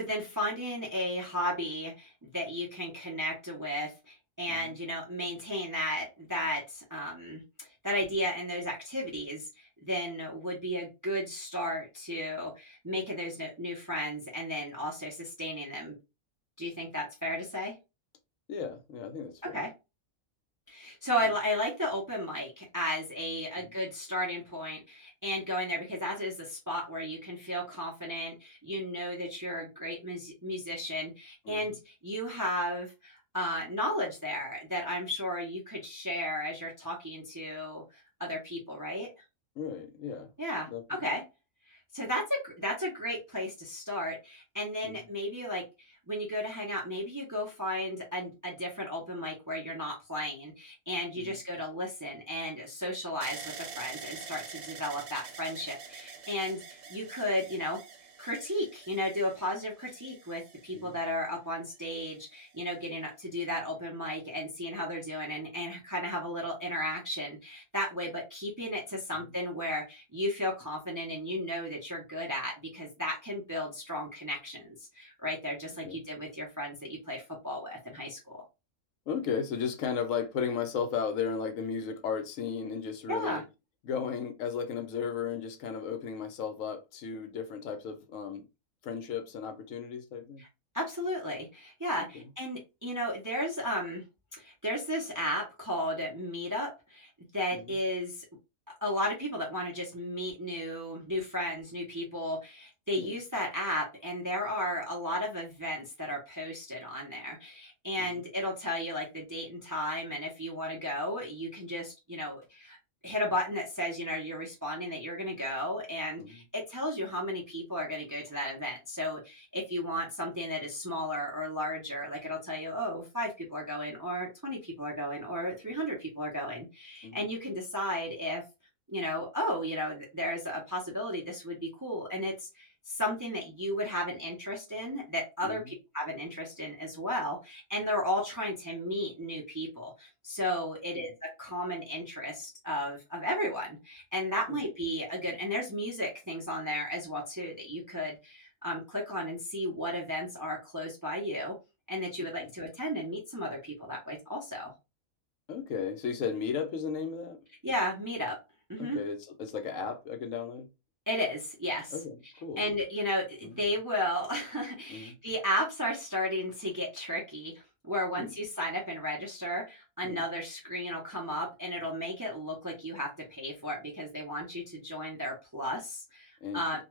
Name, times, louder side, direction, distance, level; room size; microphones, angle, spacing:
voice 1, 0.0-15.9 16.6-17.7 19.5-19.7 20.7-39.1 40.4-41.2 41.7-57.8 58.2-78.4 83.1-83.4 90.4-90.5 90.7-94.0 94.3-98.2 98.8-112.8 113.0-128.4 128.9-151.5 151.9-154.7 157.6-158.4 158.7-159.0 161.1-161.9 162.6-167.5 167.8-176.8, equal, 25° right, 0.5 m, -34 dB
voice 2, 18.5-19.6 23.6-23.7 31.4-31.8 39.6-40.3 40.7-40.8 44.8-45.0 51.2-51.4 60.7-61.0 69.1-69.2 75.8-76.0 79.1-83.4 83.8-88.5 88.8-90.4 92.0-92.2 97.5-97.8 103.0-103.1 108.0-108.1 116.2-116.4 127.0-127.3 135.4-135.6 141.0-141.1 144.5-144.7 152.2-152.5 155.5-157.4 158.8-160.7 161.9-162.6 163.4-163.5 164.9-165.2 168.1-168.3 170.0-170.2 176.4-176.6, left 6 dB, 75° left, 0.9 m, -35 dB
sound 1, 53.2-61.2 61.9-62.6, right 6 dB, 75° right, 1.0 m, -46 dB
2.5 x 2.2 x 3.0 m
omnidirectional pair, 1.4 m